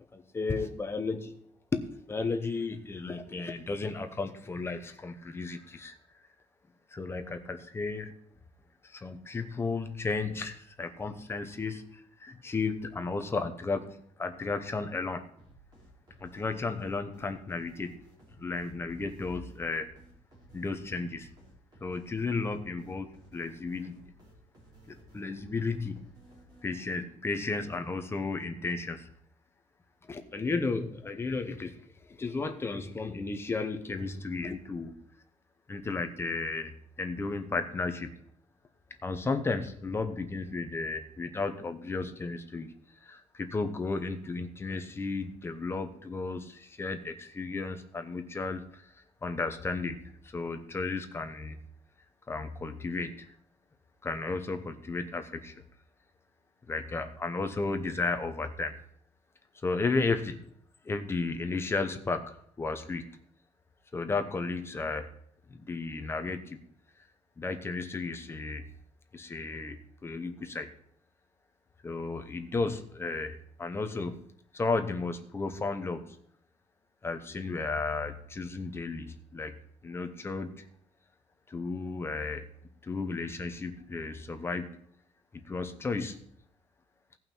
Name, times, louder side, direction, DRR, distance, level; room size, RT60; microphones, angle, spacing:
voice 1, 0.1-1.3 1.7-6.0 6.9-8.1 8.8-15.2 16.2-18.0 18.4-19.9 20.5-21.3 21.8-24.0 24.9-26.1 26.6-29.1 30.0-31.8 32.0-35.0 35.7-38.1 39.0-42.7 43.0-48.9 49.2-51.6 52.3-53.3 54.0-55.5 56.7-58.8 59.6-60.4 60.8-63.1 63.9-65.1 65.5-66.6 67.4-68.6 69.1-70.7 71.8-74.2 74.5-76.2 77.0-79.5 79.8-80.7 81.5-82.5 82.8-84.8 85.3-86.2, left 3 dB, 20° left, 8 dB, 0.8 m, -34 dB
sound 1, 15.4-27.0, right 1 dB, 30° right, 3.2 m, -57 dB
17.0 x 5.8 x 4.4 m, 0.65 s
cardioid pair, 175°, 14 cm